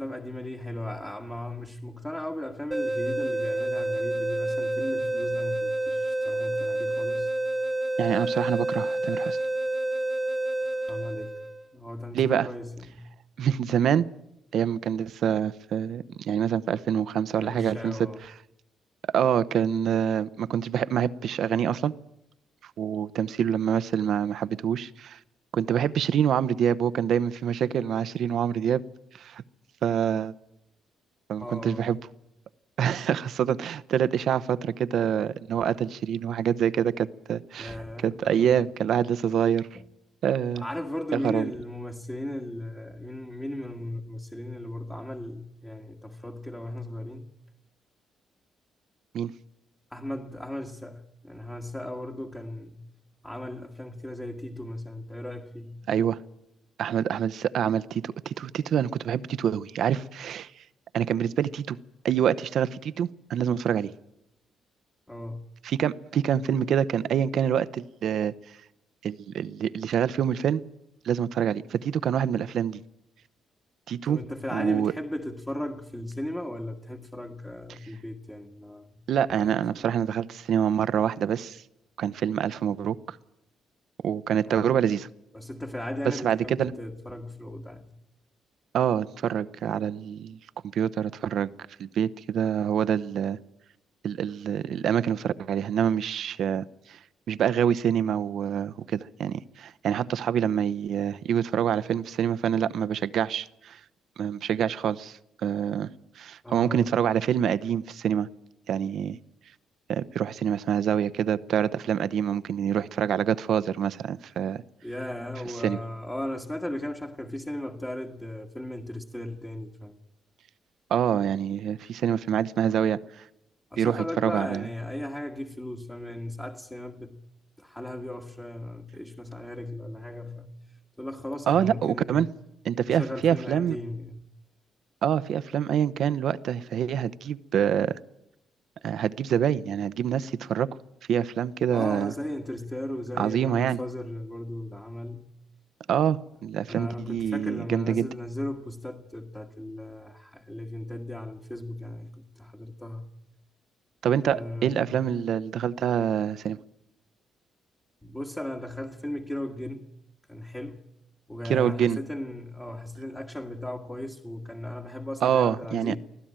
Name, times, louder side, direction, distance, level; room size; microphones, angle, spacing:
voice 1, 0.0-7.3 10.9-11.4 11.7-13.1 17.4-18.2 31.4-31.9 37.6-38.6 39.7-39.9 40.5-47.3 49.9-52.9 53.2-55.8 65.1-65.4 74.1-79.0 79.4-80.0 84.5-84.8 85.3-87.9 106.4-106.9 114.8-120.0 123.7-127.2 127.6-130.6 131.0-132.3 132.9-134.3 141.7-145.3 146.7-153.1 154.2-155.1 158.0-159.8 160.3-160.8 161.3-166.0, left 1 dB, 10° left, 1.8 m, -36 dB
Fantasy C Hi Long, 2.7-11.7, right 1 dB, 15° right, 1.1 m, -29 dB
voice 2, 8.0-9.4 12.1-12.5 13.4-14.1 14.5-18.0 19.1-21.9 22.6-25.2 25.5-28.8 29.1-29.4 29.8-30.3 31.3-32.0 32.8-37.7 38.0-39.7 40.2-40.6 41.2-41.5 49.1-49.3 55.9-56.2 56.8-60.5 60.9-61.8 62.0-63.9 65.6-68.3 69.0-70.6 71.0-72.8 73.9-74.2 74.5-74.9 79.1-81.6 82.0-83.2 84.0-85.1 86.2-86.7 88.7-90.4 90.7-91.5 91.8-93.4 94.0-97.0 97.3-103.8 104.2-105.9 106.2-108.3 108.7-109.2 109.9-114.6 115.6-115.8 120.9-123.2 123.8-124.7 131.5-132.3 132.6-133.8 135.0-138.0 138.8-140.7 141.1-142.1 143.2-143.8 145.9-148.1 154.0-156.6 161.5-162.0 165.2-166.0, right 9 dB, 70° right, 0.8 m, -26 dB
24.5 x 15.5 x 8.9 m
cardioid pair, 90°, 0 cm